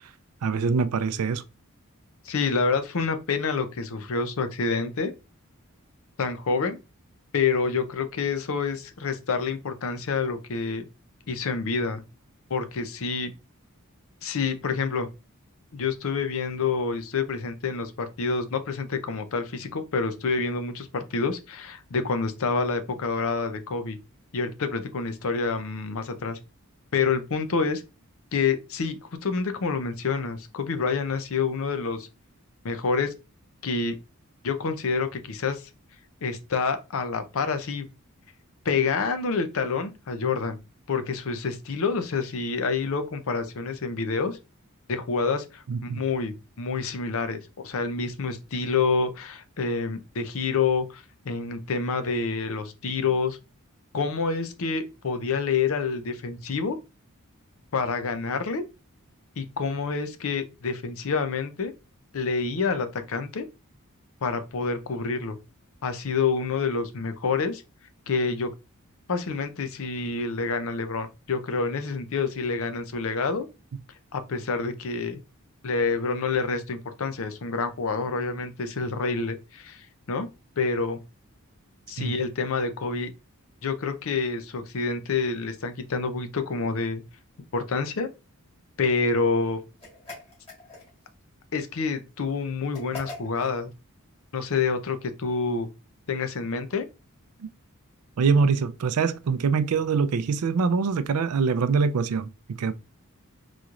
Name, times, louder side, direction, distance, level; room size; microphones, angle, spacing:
voice 1, 0.4-1.4 45.7-46.0 82.0-82.1 98.2-102.3 102.6-102.7, right 5 dB, 80° right, 0.4 m, -24 dB
voice 2, 2.2-5.1 6.2-6.8 7.3-10.9 11.3-12.0 12.5-13.3 14.2-15.1 15.7-24.0 24.3-26.4 26.9-27.8 28.3-32.1 32.6-33.1 33.6-33.9 34.4-35.7 36.2-37.9 38.6-40.6 40.9-44.4 44.9-53.4 53.9-56.8 57.7-58.6 59.4-61.7 62.1-63.4 64.2-65.4 65.8-67.6 68.1-68.5 69.1-73.5 74.1-75.2 75.6-80.3 80.6-81.0 81.9-83.1 83.6-87.0 87.5-88.1 88.8-89.6 91.5-93.7 94.3-95.7 96.1-96.8, left 4 dB, 65° left, 0.6 m, -27 dB
Opening a jar, 89.8-91.1 92.7-93.6, left 3 dB, 25° left, 1.9 m, -41 dB
4.0 x 3.0 x 2.4 m
head